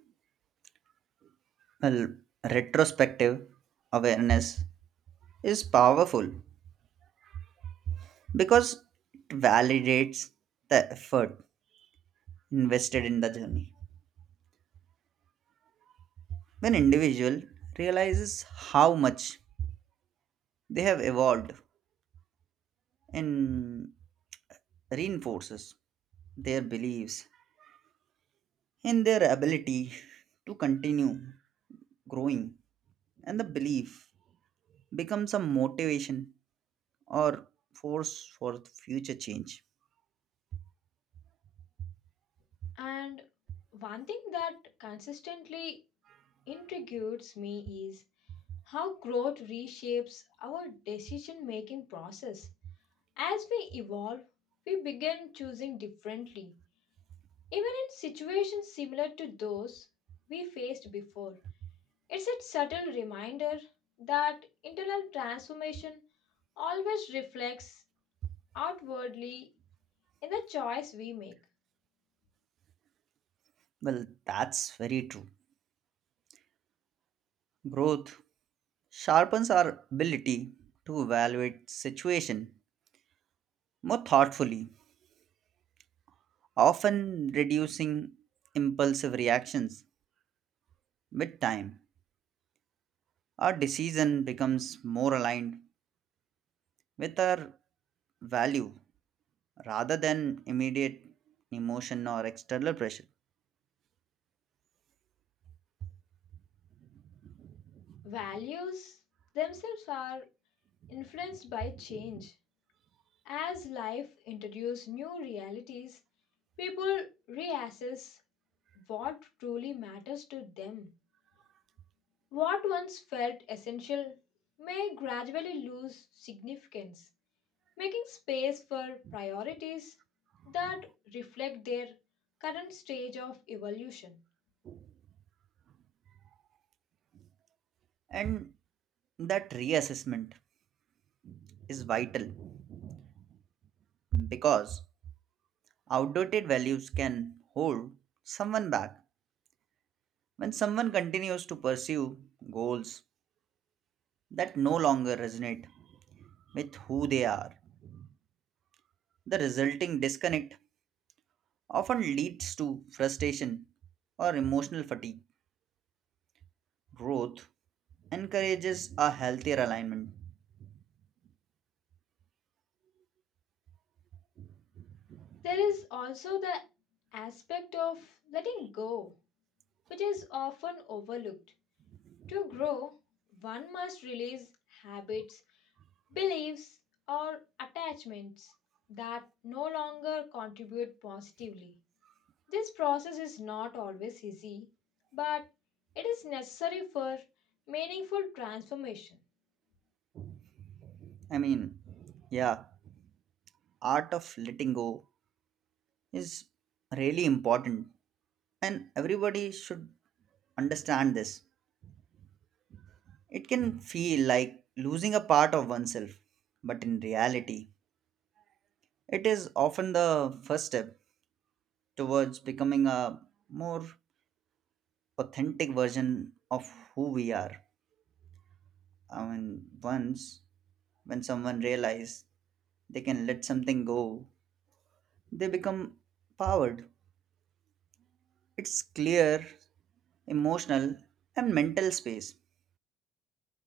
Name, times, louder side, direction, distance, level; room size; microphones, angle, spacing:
voice 1, 1.8-2.2 2.4-3.5 3.9-4.6 5.4-6.4 8.3-8.8 9.3-10.3 10.7-11.4 12.5-13.6 16.6-17.5 17.8-19.4 20.7-21.6 23.1-23.9 24.9-25.7 26.4-27.2 28.8-30.2 30.5-31.3 32.1-32.5 33.3-34.0 34.9-36.3 37.1-37.4 37.8-39.6 73.8-75.3 77.6-78.2 78.9-80.5 80.9-82.5 83.8-84.7 86.6-88.1 88.5-89.8 91.1-91.8 93.4-95.6 97.0-97.5 98.2-98.7 99.6-101.0 101.5-103.0 134.7-134.8 138.1-138.5 139.2-140.3 141.3-141.4 141.7-143.0 144.1-144.8 145.9-147.9 148.3-149.0 150.4-153.0 154.3-155.7 156.5-157.5 157.8-158.1 159.3-160.5 161.7-163.6 164.2-165.2 167.0-167.4 168.1-170.1 175.1-175.2 200.2-200.3 200.8-200.9 201.3-202.7 203.8-205.0 206.1-206.4 206.9-207.9 208.6-209.9 210.6-211.4 213.3-216.1 216.6-217.7 219.1-220.9 222.0-223.2 223.5-223.9 225.2-227.6 229.1-230.4 231.1-232.2 232.9-234.3 235.3-235.9 236.4-236.9 238.6-239.6 240.3-241.0 241.4-242.3, right 10 dB, 55° right, 0.3 m, -30 dB
voice 2, 42.8-43.2 43.7-45.8 46.5-48.0 48.7-52.5 53.2-54.2 54.7-56.5 57.5-59.8 60.3-61.4 62.1-63.7 64.0-66.0 66.6-67.8 68.5-69.5 70.2-71.3 108.0-109.0 109.3-110.2 110.9-112.3 113.2-116.0 116.6-118.2 118.9-120.9 122.3-124.2 124.6-126.9 127.8-129.9 130.5-131.9 132.4-134.2 175.4-176.6 177.1-179.1 179.9-181.4 182.3-182.9 183.3-185.4 186.2-186.7 187.1-188.5 188.9-191.7 192.5-194.7 195.1-195.5 195.9-197.2 197.7-199.1, left 8 dB, 80° left, 2.9 m, -36 dB
8.3 x 3.7 x 5.8 m
supercardioid pair, 90°, 0 cm